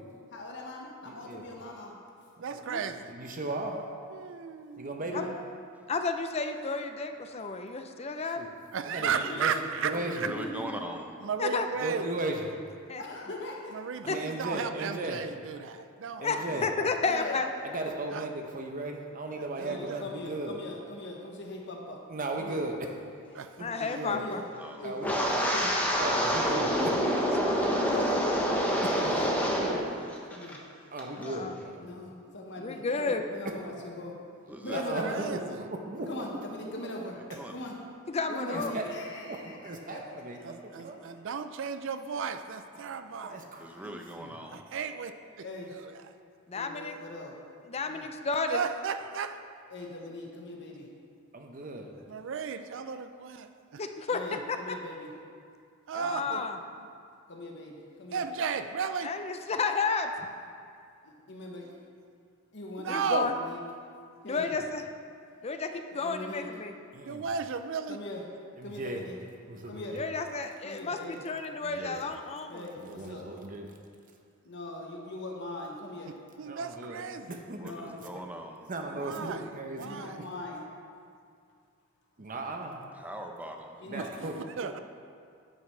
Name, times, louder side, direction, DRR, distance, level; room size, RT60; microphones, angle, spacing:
voice 1, 0.3-2.0 5.0-5.3 9.0-9.5 10.3-10.8 13.0-13.8 17.0-17.4 19.6-22.0 22.4-22.6 24.0-24.4 24.8-25.7 26.7-26.9 27.9-30.6 31.8-34.2 34.6-35.3 36.1-37.8 38.3-40.2 43.3-43.4 43.7-43.9 45.4-45.8 46.5-47.3 47.8-48.1 49.7-50.9 54.1-55.1 56.0-56.3 57.3-58.2 61.3-61.6 62.5-63.6 64.2-64.5 65.9-66.5 67.9-68.2 68.6-69.2 69.7-70.0 70.6-71.2 72.5-73.3 74.4-76.1 77.6-78.0 78.9-79.3 79.8-80.7 83.8-84.1, left 1 dB, 60° left, 0 dB, 1.2 m, -41 dB
voice 2, 1.0-1.5 2.5-2.6 3.1-3.8 4.8-5.4 8.4-8.5 8.8-9.1 9.4-9.5 9.8-10.3 11.8-12.5 14.0-15.2 16.2-16.7 17.6-20.6 22.1-22.9 23.6-24.3 24.8-25.4 26.0-26.9 28.8-29.2 30.9-31.7 34.7-36.1 36.6-36.9 37.3-37.4 38.3-38.9 39.2-41.0 43.2-44.4 51.3-52.1 66.9-67.2 68.6-69.1 69.5-70.1 71.6-72.0 72.8-73.7 76.5-78.2 78.7-80.0 82.2-82.8 83.8-84.8, right 2 dB, 40° right, 2 dB, 0.8 m, -37 dB
voice 3, 2.4-3.2 4.1-5.0 8.7-10.3 11.2-12.1 13.7-16.4 18.1-18.3 19.6-20.0 23.3-23.5 34.7-35.6 40.4-43.4 44.5-46.1 48.5-49.4 52.1-53.8 54.3-54.4 55.9-56.4 56.8-56.9 58.1-59.1 62.8-63.4 67.0-68.0 76.0-77.4 78.9-79.5 79.8-80.3 83.9-84.8, right 6 dB, 65° right, 9 dB, 0.4 m, -35 dB
voice 4, 5.9-8.5 11.4-11.7 12.9-13.0 14.1-14.2 16.2-17.5 23.6-24.4 31.2-31.5 32.6-33.2 38.1-38.7 46.5-46.9 47.7-48.6 53.8-54.2 54.5-54.8 55.9-56.6 59.0-60.1 62.9-63.3 64.2-64.8 65.4-66.7 69.9-72.7, left 4 dB, 30° left, 6 dB, 0.5 m, -32 dB
voice 5, 9.9-11.2 24.6-24.9 34.5-34.8 37.3-37.6 43.6-44.6 77.6-78.7 83.0-83.7, right 1 dB, 10° right, 3 dB, 0.7 m, -41 dB
Wind, 25.0-29.9 30.1-30.6 31.0-31.3, equal, 10° left, 1.1 m, -27 dB
11.0 x 9.4 x 3.3 m, 2.3 s
head